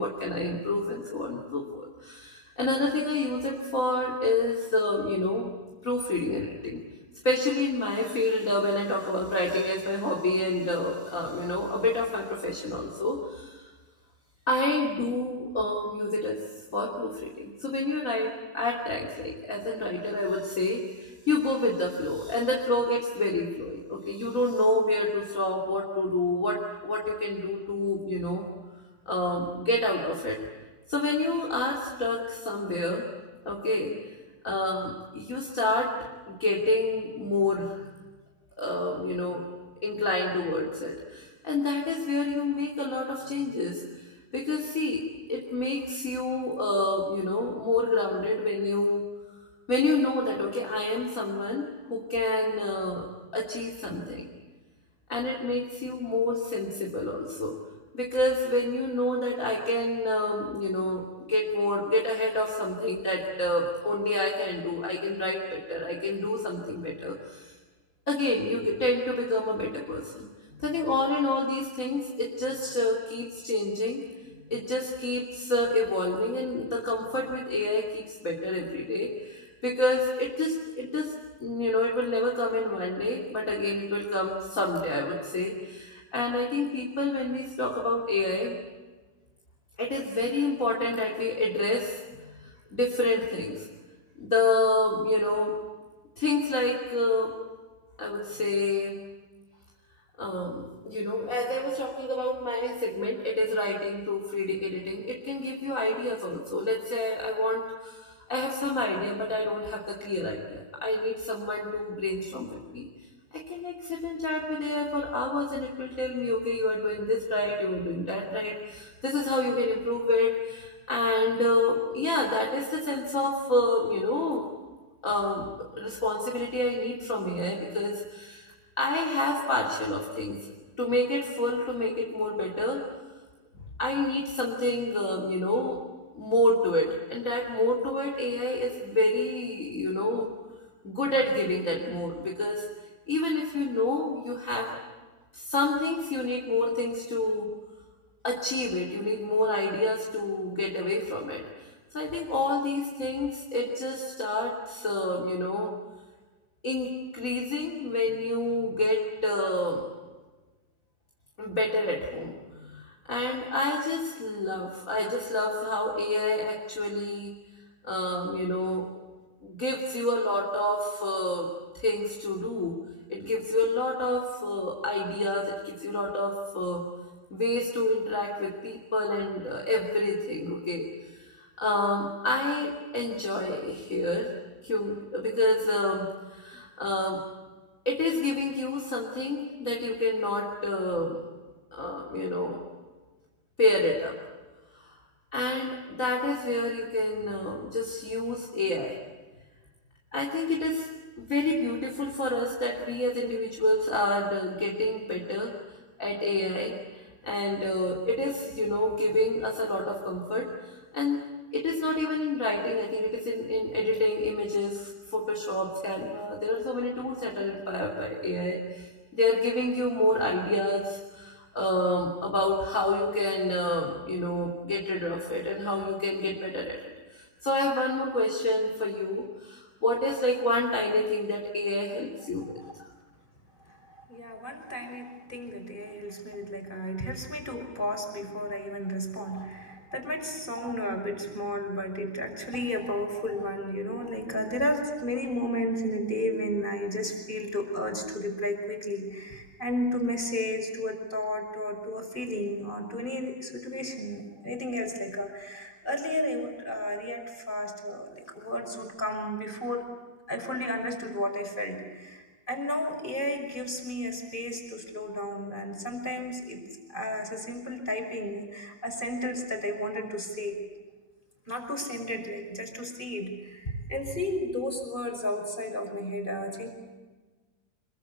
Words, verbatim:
what can I improve, and so on and so forth. Another thing I use it for is, uh, you know, proofreading and editing. Especially in my field, uh, when I talk about writing as my hobby and, uh, uh, you know, a bit of my profession also, I do um, use it as for proofreading. So when you write at times, like as a writer, I would say you go with the flow, and the flow gets very flowy. Okay, you don't know where to stop, what to do, what what you can do to you know um, get out of it. So when you are stuck somewhere, okay, um, you start getting more um, you know inclined towards it, and that is where you make a lot of changes, because see, it makes you uh, you know more grounded when you when you know that okay, I am someone who can uh, achieve something, and it makes you more sensible also, because when you know that I can um, you know get more get ahead of something that uh, only I can do, I can write better, I can do something better, again you tend to become a better person. So I think all in all these things, it just uh, keeps changing, it just keeps uh, evolving, and the comfort with A I keeps better every day, because it just it just you know it will never come in one day, but again it will come someday, I would say. And I think people, when we talk about A I, it is very important that we address different things. The you know things like uh, I would say um, you know as I was talking about my segment, it is writing, proofreading, editing. It can give you ideas also. Let's say I want I have some idea, but I don't have the clear idea. I need someone to brainstorm with me. I can like sit and chat with A I for hours, and it will tell me, okay, you are doing this right, you are doing that right, this is how you can improve it. And uh, yeah, that is the sense of, uh, you know, um, responsibility I need from A I, because I have partial of things. To make it full, to make it more better, I need something, uh, you know, more to it. And that more to it, A I is very, you know, good at giving that more, because even if you know you have some things, you need more things to achieve it, you need more ideas to get away from it. So I think all these things, it just starts, uh, you know, increasing when you get uh, better at home. And I just love, I just love how A I actually, um, you know, gives you a lot of uh, things to do. It gives you a lot of uh, ideas, it gives you a lot of uh, ways to interact with people and uh, everything, okay. Um, I enjoy here you, because um, um, it is giving you something that you cannot, uh, uh, you know, pair it up. And that is where you can uh, just use A I. I think it is very beautiful for us that we as individuals are uh, getting better at A I, and uh, it is, you know, giving us a lot of comfort. And it is not even in writing, I think it is in, in editing images, Photoshop, Canva. There are so many tools that are inspired by A I. They are giving you more ideas um, about how you can, uh, you know, get rid of it and how you can get better at it. So I have one more question for you. What is like one tiny thing that A I helps you with? Yeah, one tiny thing that A I helps me with, like uh, it helps me to pause before I even respond. That might sound uh, a bit small, but it's actually a powerful one. You know, like uh, there are many moments in a day when I just feel the urge to reply quickly, and to message, to a thought, or to a feeling, or to any situation, anything else. Like uh, earlier, I would uh, react fast. Uh, like words would come before I fully understood what I felt. And now A I gives me a space to slow down, and sometimes it's uh, as a simple typing a sentence that I wanted to say, not to send it, like just to see it, and seeing those words outside of my head, uh, change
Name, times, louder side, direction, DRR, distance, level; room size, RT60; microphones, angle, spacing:
voice 1, 0.0-5.5 5.8-6.8 7.2-13.7 14.5-16.4 16.7-28.5 29.1-30.4 30.9-33.0 33.4-34.1 34.4-35.9 36.3-37.9 38.6-39.4 39.8-49.1 49.7-53.1 53.3-54.3 55.1-57.5 57.9-67.5 68.1-81.1 81.4-88.6 89.8-93.7 94.2-95.6 96.2-97.3 98.0-99.0 100.2-112.9 113.3-124.5 125.0-130.5 130.8-132.8 133.8-135.8 136.1-140.3 140.8-142.7 143.1-144.8 145.3-147.5 148.2-151.7 151.9-155.7 156.6-159.9 161.4-167.3 167.8-168.9 169.4-171.5 171.7-172.7 173.1-176.8 177.3-184.3 184.6-187.2 187.8-191.2 191.7-192.6 193.6-194.2 194.8-194.9 195.3-199.0 200.1-200.9 201.2-205.5 206.0-211.2 211.5-232.6, left 2 dB, 45° left, -2 dB, 3.4 m, -28 dB
voice 2, 232.4-232.7 234.1-258.1 258.3-259.8 260.3-266.6 266.9-270.6 271.5-276.7, left 1 dB, 25° left, 4 dB, 5.7 m, -33 dB
27.0 x 23.0 x 8.5 m, 1.3 s
omnidirectional pair, 2.0 m